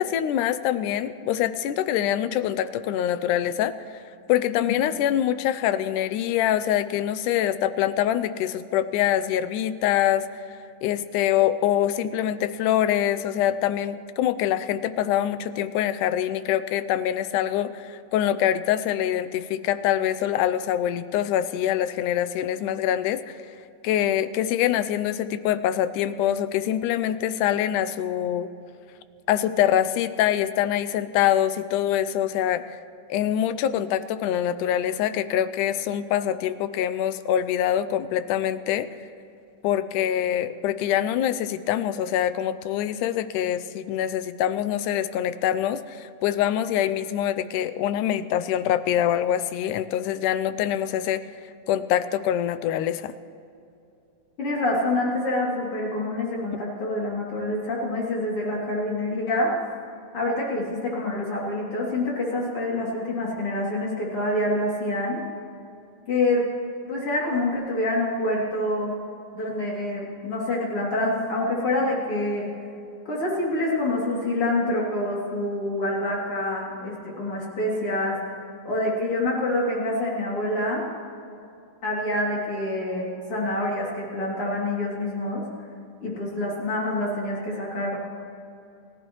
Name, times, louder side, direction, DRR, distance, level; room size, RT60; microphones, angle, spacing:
voice 1, 0.0-3.7 4.3-10.4 10.8-23.4 23.8-28.5 29.3-32.8 33.1-38.9 39.6-51.2 51.7-53.1, left 11 dB, 90° left, 13 dB, 2.2 m, -24 dB
voice 2, 54.4-59.5 60.1-65.2 66.1-66.5 66.9-68.9 69.3-72.5 73.1-78.2 78.7-80.8 81.8-85.4 86.0-88.0, left 1 dB, 45° left, -4 dB, 3.7 m, -26 dB
30.0 x 15.0 x 3.1 m, 2.6 s
omnidirectional pair, 3.5 m